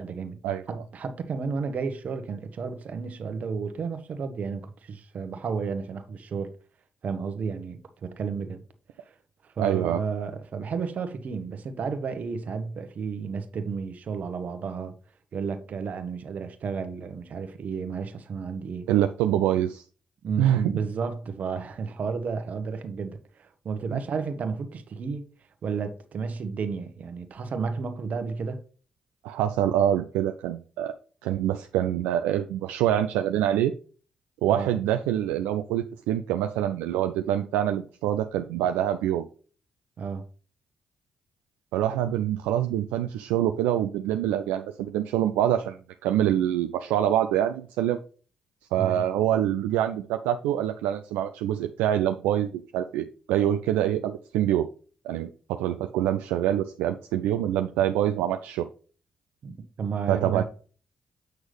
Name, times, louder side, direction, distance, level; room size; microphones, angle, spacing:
voice 1, 0.0-0.4 0.7-6.6 7.0-8.6 9.1-9.2 9.4-15.0 15.3-18.9 20.2-25.3 25.6-28.6 34.5-34.7 40.0-40.3 48.8-49.0 59.4-60.4, right 5 dB, 55° right, 1.1 m, -32 dB
voice 2, 9.6-10.0 18.9-19.8 20.4-20.6 23.9-24.0 29.2-30.9 31.2-33.7 34.4-39.2 41.7-48.0 48.7-54.7 55.0-58.7 60.1-60.4, right 11 dB, 75° right, 0.4 m, -25 dB
8.0 x 6.1 x 3.4 m
hypercardioid pair, 40°, 3 cm